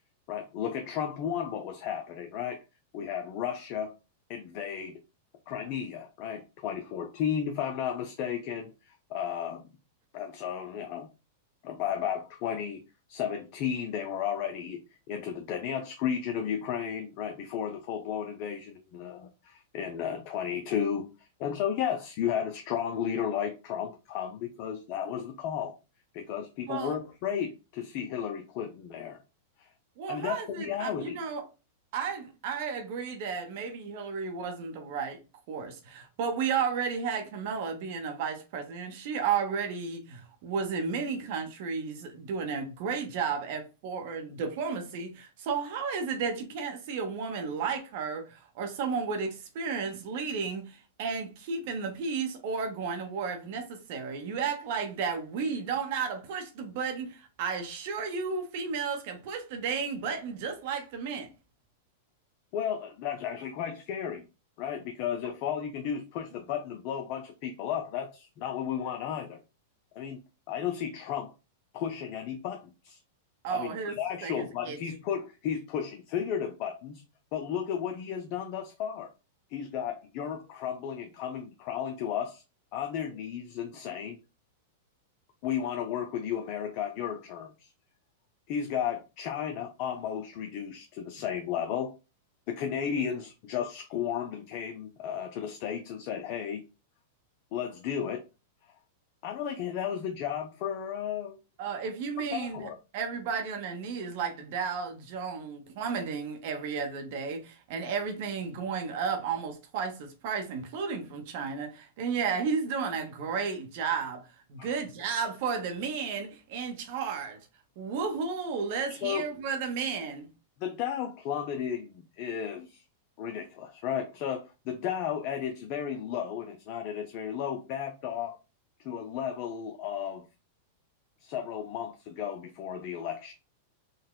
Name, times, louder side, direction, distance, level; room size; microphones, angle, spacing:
voice 1, 0.3-2.6 2.9-3.9 4.3-4.9 5.5-9.6 10.1-11.1 11.6-12.8 13.1-21.1 21.4-25.8 26.1-29.2 29.6-29.7 30.1-31.2 62.5-64.2 64.6-69.4 70.0-70.2 70.5-71.3 71.7-73.0 73.5-77.0 77.3-79.1 79.5-82.4 82.7-84.2 85.4-87.7 88.5-91.9 92.5-96.6 97.5-98.2 99.2-101.4 102.3-102.8 114.6-114.8 118.9-119.2 120.6-122.8 123.2-128.4 128.8-130.2 131.2-133.3, left 8 dB, 50° left, 0.4 m, -33 dB
voice 2, 26.7-27.0 30.0-31.4 31.9-35.2 35.5-61.3 73.4-74.0 74.2-74.8 101.6-117.4 117.8-120.3, right 5 dB, 60° right, 0.7 m, -33 dB
3.8 x 2.1 x 2.2 m
hypercardioid pair, 120°, 0 cm